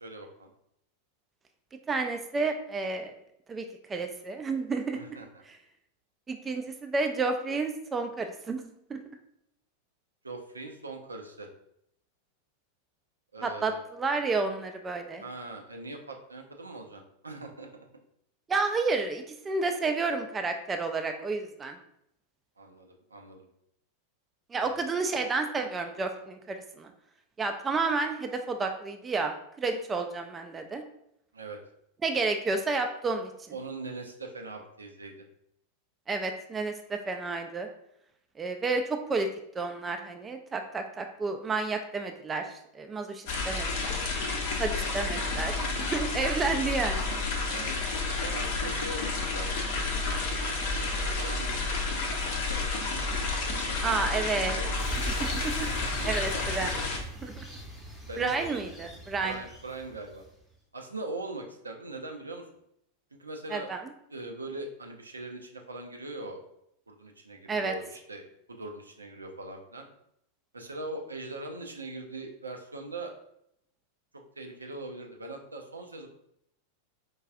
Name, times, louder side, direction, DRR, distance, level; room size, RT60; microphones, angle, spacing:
voice 1, 0.0-0.5 4.9-5.4 10.2-11.5 13.3-13.8 15.2-17.7 22.6-23.5 24.5-24.8 31.3-31.6 33.5-35.1 44.6-44.9 47.5-47.7 48.2-49.6 51.2-51.8 52.5-52.6 53.4-55.0 55.8-56.7 58.1-58.5 59.2-60.2 60.7-62.5 63.1-63.7 64.1-66.4 66.9-69.9 70.5-73.1 74.4-76.1, right 2 dB, 80° right, 2 dB, 0.5 m, -41 dB
voice 2, 1.9-3.2 3.5-5.0 6.3-9.0 13.4-15.2 18.5-21.8 24.5-26.9 27.4-30.8 32.0-33.3 36.1-37.7 38.4-39.3 39.5-44.2 44.6-47.0 53.8-54.6 55.2-55.3 55.6-55.8 56.0-56.7 57.2-57.4 58.2-59.4 63.5-63.8 67.5-67.7, right 3 dB, 15° right, 5 dB, 0.3 m, -31 dB
sound 1, 43.3-57.0, left 3 dB, 50° left, 0.6 m, -30 dB
sound 2, 54.8-60.5, right 1 dB, 5° left, 0.8 m, -42 dB
4.7 x 2.3 x 2.5 m, 0.76 s
figure-of-eight pair, 90°, 0 cm